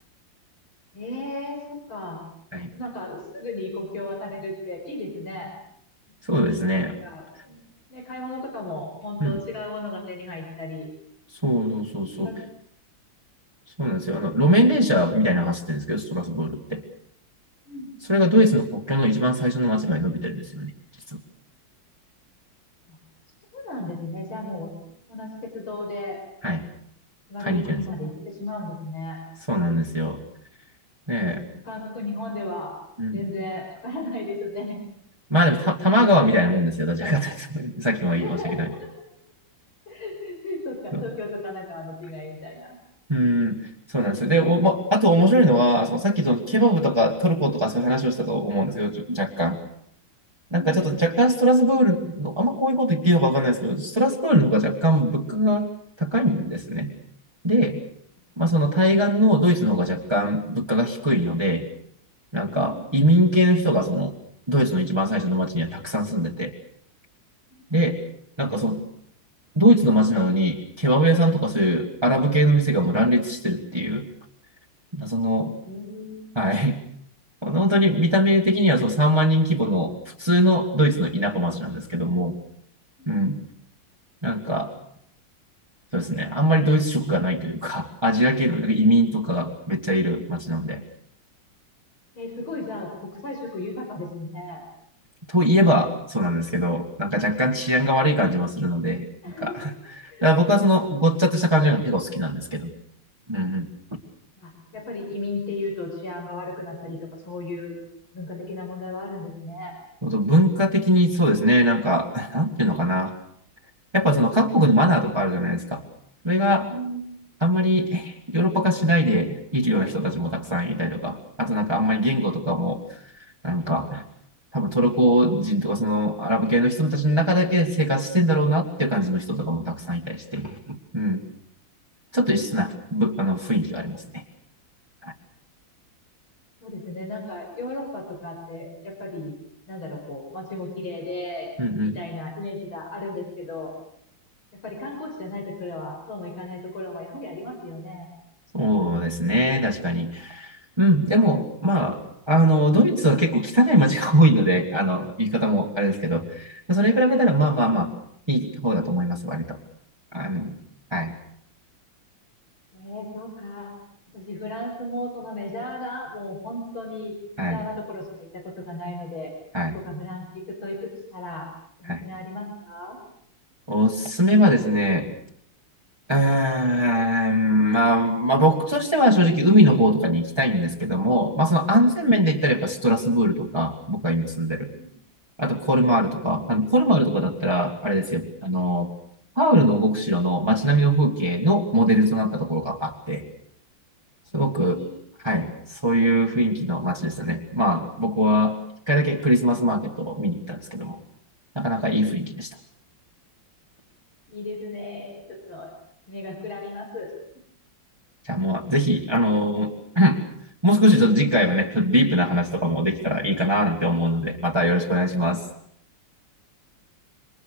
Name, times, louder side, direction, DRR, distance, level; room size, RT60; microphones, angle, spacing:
voice 1, 0.9-2.2 2.7-5.5 6.9-7.6 7.9-10.9 12.1-12.4 17.7-17.9 22.9-23.0 23.5-26.2 27.3-29.2 31.2-32.8 33.1-34.8 38.1-39.0 39.9-42.8 50.5-50.8 62.5-62.8 67.5-67.6 75.6-76.4 92.2-94.6 99.2-99.6 100.1-100.3 104.4-107.8 108.1-109.7 116.7-117.2 136.6-139.4 139.7-143.7 144.5-148.1 162.7-163.7 164.1-169.3 169.6-171.5 171.8-173.0 184.7-185.0 194.3-194.9 204.3-205.7 206.1-207.1, left 2 dB, 85° left, 1 dB, 6.4 m, -34 dB
voice 2, 6.2-7.0 9.2-9.4 11.4-12.3 13.8-16.8 18.1-20.7 21.1-21.2 26.4-26.7 27.4-27.8 29.5-30.2 31.1-31.4 33.0-33.2 35.3-38.7 40.9-41.0 43.1-49.6 50.5-55.7 56.0-56.9 57.4-57.8 58.4-61.7 62.3-64.1 64.5-66.5 67.7-68.0 68.4-68.8 69.6-74.1 74.9-75.5 76.4-76.8 77.4-82.4 83.1-83.4 84.2-84.7 85.9-90.8 95.3-99.1 99.4-102.7 103.3-103.7 110.0-113.1 113.9-115.8 116.2-116.7 117.4-123.0 123.4-124.0 124.5-131.2 132.1-134.2 135.0-135.1 141.6-142.0 148.5-152.0 152.3-157.9 158.3-159.6 160.1-160.5 160.9-161.1 167.4-167.6 169.5-169.8 171.9-172.0 173.7-175.1 176.1-184.7 185.4-188.9 189.4-193.2 194.3-194.8 195.2-198.6 198.9-201.0 201.6-202.5 208.2-210.2 210.6-215.4, equal, 15° right, -2 dB, 1.9 m, -21 dB
28.0 x 25.0 x 6.7 m, 0.67 s
omnidirectional pair, 2.2 m